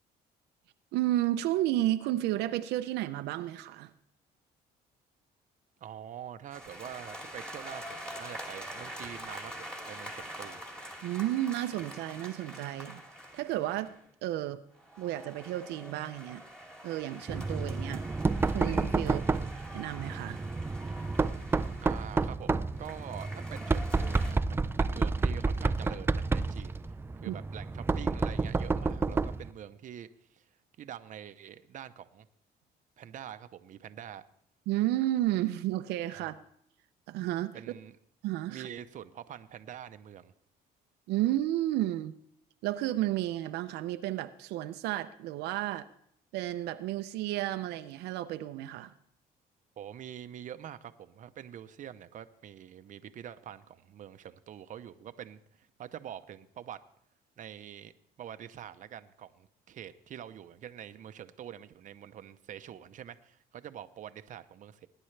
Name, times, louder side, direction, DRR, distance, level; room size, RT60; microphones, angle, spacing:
voice 1, 0.9-3.9 11.0-13.0 13.3-13.9 14.2-14.6 15.0-16.4 16.8-18.0 18.5-19.2 19.7-20.5 27.3-27.4 34.7-36.4 37.1-37.6 38.2-38.7 41.1-42.1 42.6-45.9 46.3-48.9, right 14 dB, 85° right, 9 dB, 0.6 m, -32 dB
voice 2, 5.8-10.6 19.0-19.5 21.8-30.5 30.8-32.3 33.0-34.2 36.1-36.3 37.5-38.0 38.5-40.3 49.8-56.8 57.4-57.9 58.2-64.9, right 10 dB, 50° right, 11 dB, 0.7 m, -45 dB
sound 1, 6.5-14.0 14.7-22.2 22.7-24.3, equal, 5° left, 2.5 m, -45 dB
Knock, 17.3-29.5, right 3 dB, 15° right, 0.4 m, -30 dB
19.0 x 10.0 x 3.3 m, 0.67 s
cardioid pair, 110°, 17 cm